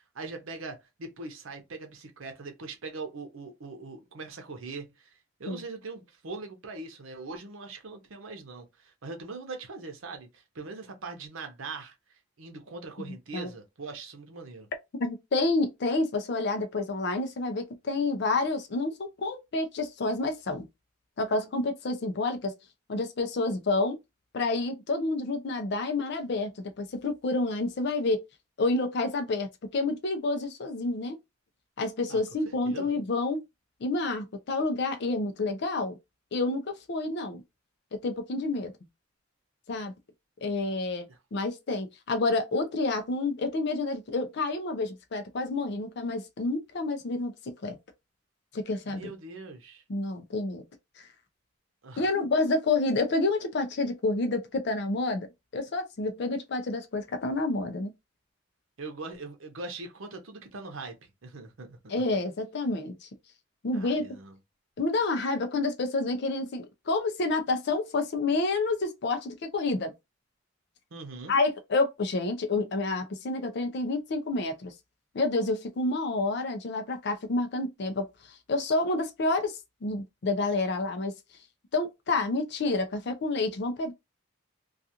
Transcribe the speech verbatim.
Aí já pega, depois sai, pega a bicicleta, depois pega o, o, o, o- começa a correr. Eu não sei se eu tenho fôlego pra isso, né? Hoje eu não acho que eu não tenho mais, não. Mas eu tenho muita vontade de fazer, sabe? Pelo menos essa parte de nadar, indo contra a correnteza, pô, eu acho isso muito maneiro. Tem, tem, se você olhar depois online, você vai ver que tem vários, não são competições, mas são. Então, aquelas competições simbólicas onde as pessoas vão para ir todo mundo junto nadar em mar aberto. Depois você procura online, você vai ver. Ou em locais abertos, porque é muito perigoso ir sozinho, né? As Ah, pessoas com se encontram e certeza. vão e marcam. Tal lugar, e é muito legal. Eu nunca fui, não. Eu tenho um pouquinho de medo, sabe? É, mas tem. Agora, o triatlon, eu tenho medo de andar de- Eu caí uma vez de bicicleta, quase morri, nunca mais, nunca mais subi numa bicicleta. Você quer Meu saber? Deus. Não, tenho medo. E eu não gosto da corrida. Eu peguei uma antipatia de corrida porque tá na moda. Eu sou assim, eu pego antipatia das coisas que estão na moda, né? Eu, gosto eu, eu gosto de ir contra tudo que tá no hype. É, exatamente. Não Ai, aguento. não. Me dá uma raiva quando as pessoas vêm querendo assim, como se natação fosse menos esporte do que corrida. Uhum. Aí eu, gente, eu- a minha piscina que eu treino tem vinte e cinco metros. Meu Deus, eu fico uma hora de lá pra cá, fico marcando tempo. Eu sou uma das piores do- da galera lá, mas então tá, me tira, café com leite, vamos pegar.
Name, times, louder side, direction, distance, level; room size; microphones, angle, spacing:
voice 1, 0.1-5.1 5.4-11.9 12.4-14.7 32.1-32.9 41.1-41.2 48.8-49.8 51.8-52.3 58.8-62.0 63.7-64.3 70.9-71.3, right 3 dB, 85° right, 0.7 m, -41 dB
voice 2, 15.0-20.7 21.2-22.5 22.9-24.0 24.3-28.2 28.6-31.2 31.8-33.4 33.8-35.9 36.3-37.4 38.0-38.7 39.7-39.9 40.4-47.8 48.5-49.0 49.9-50.6 52.0-57.9 61.9-63.1 63.6-64.1 64.8-69.9 71.3-74.7 75.1-78.0 78.5-81.1 81.7-83.9, left 3 dB, 55° left, 0.5 m, -29 dB
2.4 x 2.4 x 2.8 m
head